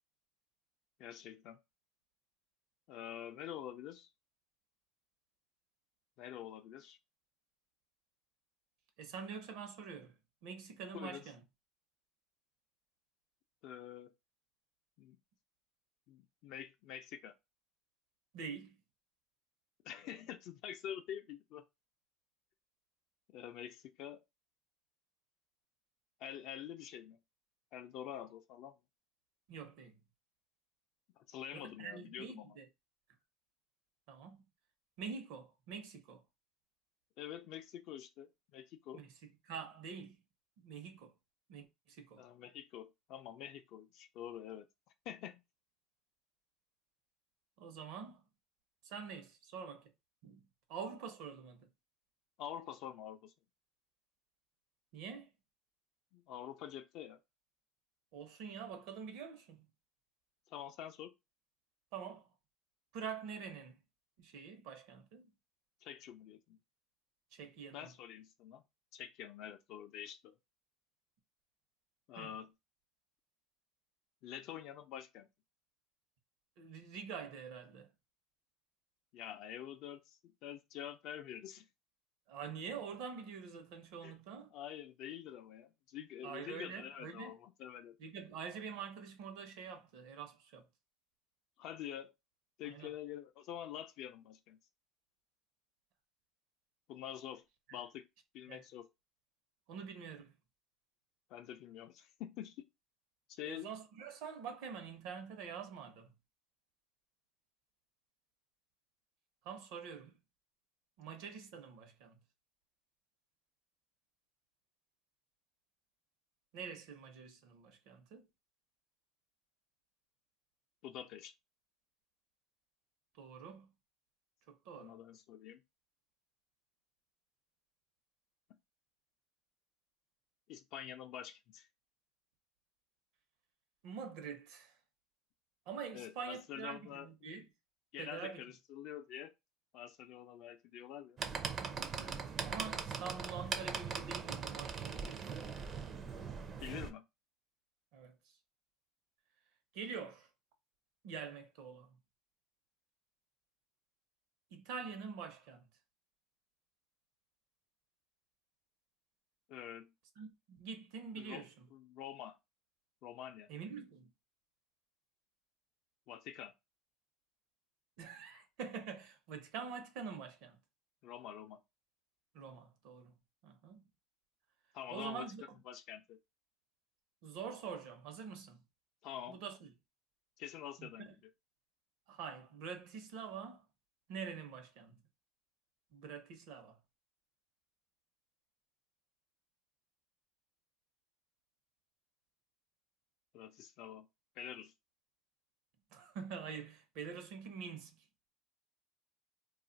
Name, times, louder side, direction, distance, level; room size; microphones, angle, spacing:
voice 1, 1.0-1.6 2.9-4.1 6.2-7.0 10.9-11.3 13.6-14.1 15.0-15.2 16.1-17.3 19.8-21.6 23.3-24.2 26.2-27.2 27.7-28.7 31.2-32.6 37.2-39.0 42.2-44.7 45.1-45.4 52.4-53.3 56.1-57.2 60.5-61.1 65.8-66.6 67.7-68.6 68.9-70.4 72.1-72.5 74.2-75.3 79.1-81.7 84.0-84.1 84.5-88.0 91.6-92.1 92.6-94.6 96.9-97.4 97.7-98.0 98.3-98.9 101.3-102.6 103.3-103.7 120.8-121.3 124.8-125.6 130.5-131.7 135.9-137.1 137.9-139.3 139.7-141.2 146.6-147.0 159.5-159.9 161.1-162.4 163.0-163.5 166.1-166.5 171.0-171.6 174.7-175.3 175.7-176.2 179.0-179.4 180.4-181.3 193.3-194.1 194.4-194.7, left 10 dB, 60° left, 0.4 m, -47 dB
voice 2, 9.0-10.1 10.4-11.4 18.3-18.8 29.5-30.0 31.5-32.6 34.1-34.4 35.0-36.2 38.9-39.1 39.5-40.2 40.6-41.1 41.5-42.2 47.6-48.2 48.8-49.9 50.2-51.7 54.9-55.3 58.1-59.7 61.9-62.3 62.9-63.8 64.2-65.3 67.3-67.9 72.2-72.4 76.6-77.9 82.3-84.5 86.2-87.4 88.0-90.7 92.6-92.9 98.5-98.6 99.7-100.3 103.4-106.1 109.4-110.2 111.0-112.2 116.5-118.3 123.1-123.7 124.5-125.0 133.8-134.8 135.7-137.5 138.0-138.4 141.9-145.6 147.9-148.3 149.7-150.3 151.0-152.0 154.5-155.7 160.2-161.5 163.5-164.1 168.0-170.6 172.3-173.1 173.4-173.8 174.9-175.6 177.2-178.6 179.3-179.7 180.8-180.9 182.1-183.6 184.1-185.0 185.9-186.8 195.9-198.0, right 6 dB, 70° right, 0.8 m, -46 dB
sound 1, 141.2-146.9, right 5 dB, 30° right, 0.4 m, -40 dB
2.4 x 2.3 x 3.9 m
cardioid pair, 140°, 0 cm